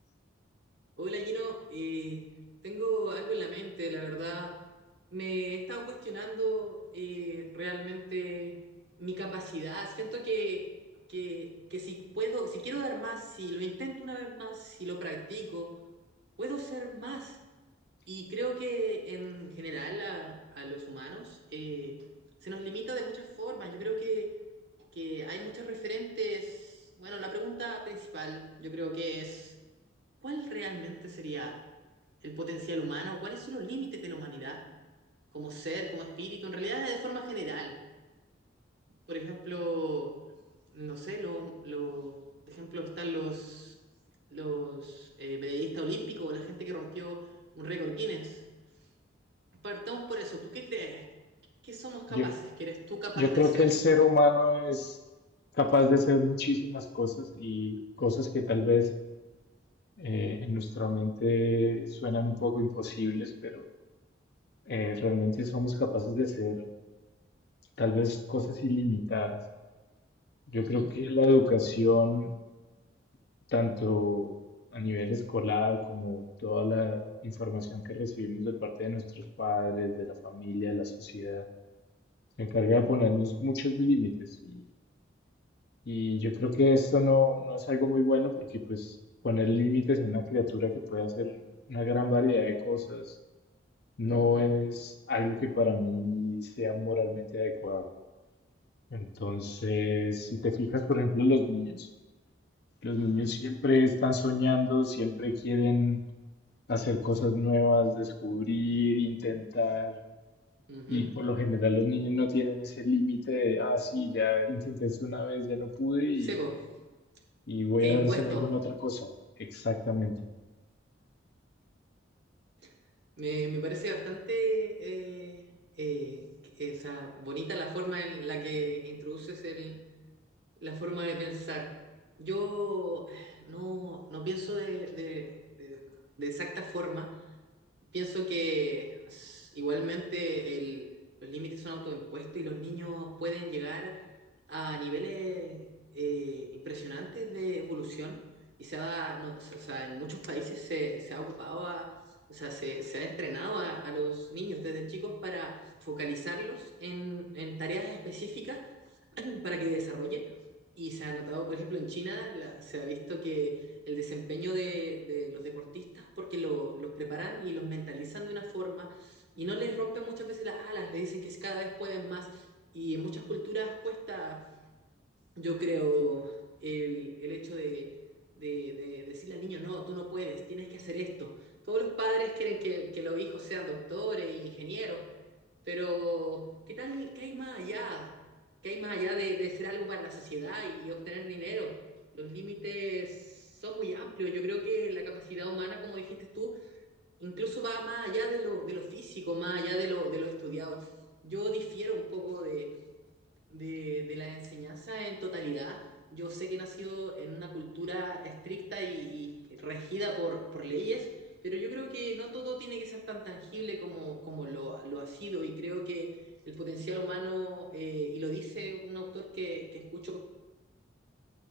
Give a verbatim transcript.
Hola Gino, eh, tengo algo en la mente, la verdad. Me he estado cuestionando eh, realmente mi capacidad. Siento que, que, que si puedo, si quiero dar más, si lo intento una vez más, si lo practico, puedo ser más. Y creo que en general a, a los humanos eh, se nos limita de muchas formas. Yo creo que, que hay muchos referentes. Bueno, la pregunta principal yo creo que es, ¿cuál realmente sería el potencial humano? ¿Cuáles son los límites de la humanidad? Como ser, como espíritu, en realidad de forma general. Por ejemplo, no sé, lo, lo, por ejemplo están los, los eh, medallistas olímpicos, la gente que rompió un récord Guinness. Partamos por eso. ¿Tú qué crees? ¿Qué somos Yo, capaces? ¿Qué eres tú capaz yo de creo que el ser? ser humano es capaz de hacer muchísimas cosas y cosas que tal vez eh, en nuestra mente suenan un poco imposibles, pero eh, realmente somos capaces de hacer tal vez cosas ilimitadas. Yo creo que la educación, tanto a nivel escolar como toda la información que recibimos de parte de nuestros padres, de la familia, de la sociedad, se encarga de ponernos muchos límites. Y, y yo creo que esto no, no es algo muy bueno porque pues poner límites en una criatura que puede hacer una gran variedad de cosas no es algo que para mí sea moralmente adecuado. Entonces, si te fijas, por ejemplo, los niños, los niños siempre están soñando, siempre quieren hacer cosas nuevas, descubrir, intentar, y por lo Ujú. general los niños no tienen ese límite de, ah, sí, ya intenté esto una vez, ya no pude y, Seco, y voy e a hacer alguna impuesto. otra cosa. Exactamente. Me, me parece bastante eh, eh, eh, o sea, bonita la forma en la que introduces el, la forma de pensar. Yo no, no pienso de, de- de- de exacta forma. Pienso que s- igualmente el- los límites son autoimpuestos y los niños pueden llegar a niveles eh, impresionantes de evolución. Y se ha, no, o sea, en muchos países se, se ha ocupado a- o sea, se, se ha entrenado a, a los niños desde chicos para focalizarlos en, en tareas específicas para que desarrollen. Y se ha notado, por ejemplo, en China la- se ha visto que el desempeño de, de los deportistas, porque lo- los preparan y los mentalizan de una forma y no les rompen muchas veces las alas, le dicen que cada vez pueden más. Y en muchas culturas cuesta, yo creo, el, el hecho de, de, de decirle al niño, no, tú no puedes, tienes que hacer esto. Todos los padres quieren que, que los hijos sean doctores, ingenieros, pero ¿qué tal, qué hay más allá? ¿Qué hay más allá de, de ser algo para la sociedad y, y obtener dinero? Los límites son muy amplios. Yo creo que la capacidad humana, como dijiste tú, incluso va más allá de lo, de lo físico, más allá de lo, de lo estudiado. Yo difiero un poco de, de, de la enseñanza en totalidad. Yo sé que he nacido en una cultura estricta y, y regida por, por leyes, pero yo creo que no todo tiene que ser tan tangible como, como lo, lo ha sido, y creo que el potencial humano, eh, y lo dice un autor que, que escucho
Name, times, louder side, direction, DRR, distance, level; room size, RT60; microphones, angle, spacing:
voice 1, 1.0-2.3 2.6-4.5 5.1-8.6 9.0-10.6 11.1-15.7 16.4-17.4 18.1-22.0 22.4-24.3 24.9-29.5 30.2-31.6 32.2-34.6 35.3-37.7 39.1-40.1 40.7-42.2 42.5-43.7 44.3-47.2 47.5-48.4 49.6-51.0 51.6-53.7 70.6-70.9 94.1-94.5 103.0-103.3 110.7-111.1 116.2-116.6 117.8-118.5 122.6-122.7 123.2-129.8 130.6-131.7 132.2-135.9 136.2-137.1 137.9-140.9 141.2-144.0 144.5-145.6 145.9-148.2 148.6-151.9 152.3-158.7 159.1-160.2 160.8-163.6 163.9-172.4 172.7-174.4 175.4-176.4 176.6-177.9 178.4-181.3 181.7-185.0 185.6-188.1 188.6-191.7 192.1-196.6 197.2-200.8 201.2-202.7 203.5-205.8 206.1-211.1 211.4-216.1 216.5-220.2, right 1 dB, 60° right, 1 dB, 1.2 m, -36 dB
voice 2, 53.2-54.9 55.6-58.9 60.0-63.7 64.7-66.6 67.8-69.4 70.5-72.3 73.5-74.3 74.7-79.0 79.4-81.4 82.4-84.1 84.4-84.6 85.9-88.9 89.2-91.4 91.7-93.0 94.0-97.8 98.9-101.9 102.8-106.0 106.7-110.0 110.9-116.3 117.5-119.1 119.5-120.1, left 3 dB, 55° left, 4 dB, 0.6 m, -28 dB
17.5 x 6.5 x 2.4 m, 1.2 s
head